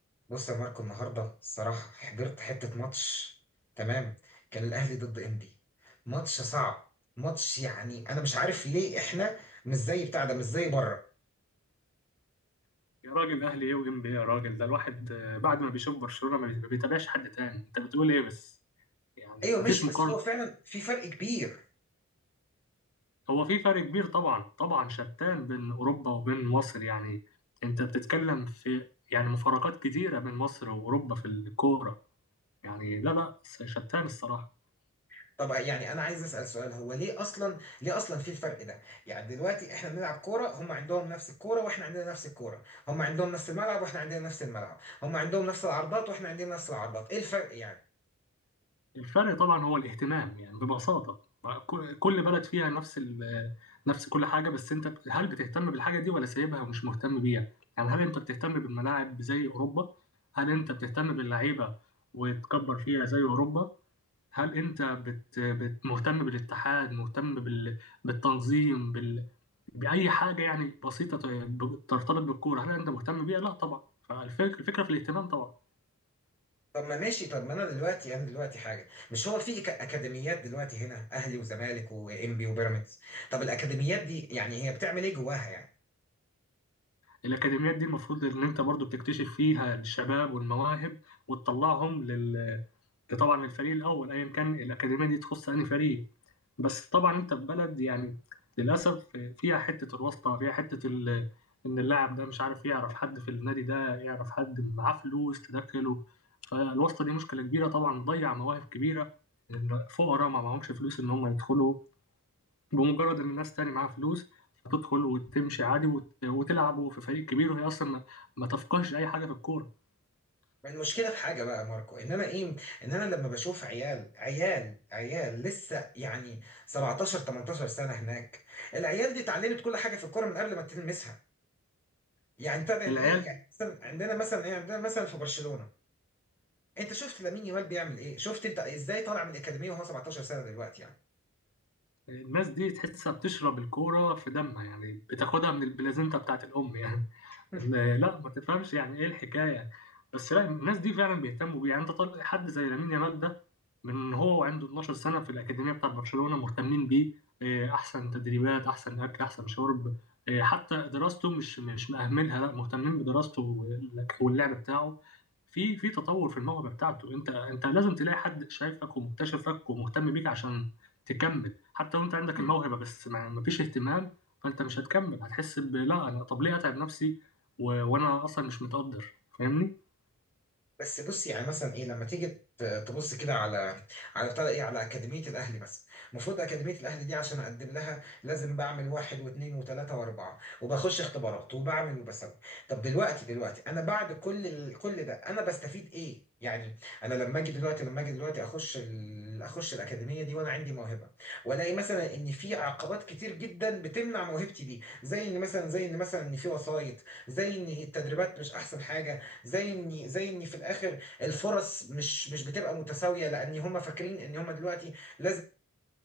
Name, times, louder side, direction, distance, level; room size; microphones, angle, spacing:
voice 1, 0.3-3.3 3.8-5.5 5.8-6.8 7.2-11.0 19.4-21.6 35.1-47.8 76.7-85.7 120.6-131.2 132.4-133.3 133.6-135.7 136.8-140.9 147.5-147.7 180.8-215.4, equal, 10° left, 4.2 m, -34 dB
voice 2, 13.0-18.4 19.2-20.1 23.3-27.2 27.6-28.8 29.1-31.9 32.6-34.4 48.9-51.1 51.4-57.4 57.8-59.9 60.3-61.7 62.1-63.7 64.3-69.3 69.7-73.8 74.1-75.5 87.2-92.6 93.1-96.0 96.6-98.2 98.6-101.3 101.6-106.0 106.5-109.1 109.5-111.8 112.7-114.2 114.6-119.7 132.9-133.2 142.1-153.3 153.8-157.1 157.4-160.0 160.3-165.2 165.5-170.7 171.1-174.1 174.4-177.2 177.6-179.1 179.4-179.7, left 2 dB, 85° left, 1.9 m, -30 dB
9.8 x 8.7 x 7.5 m
head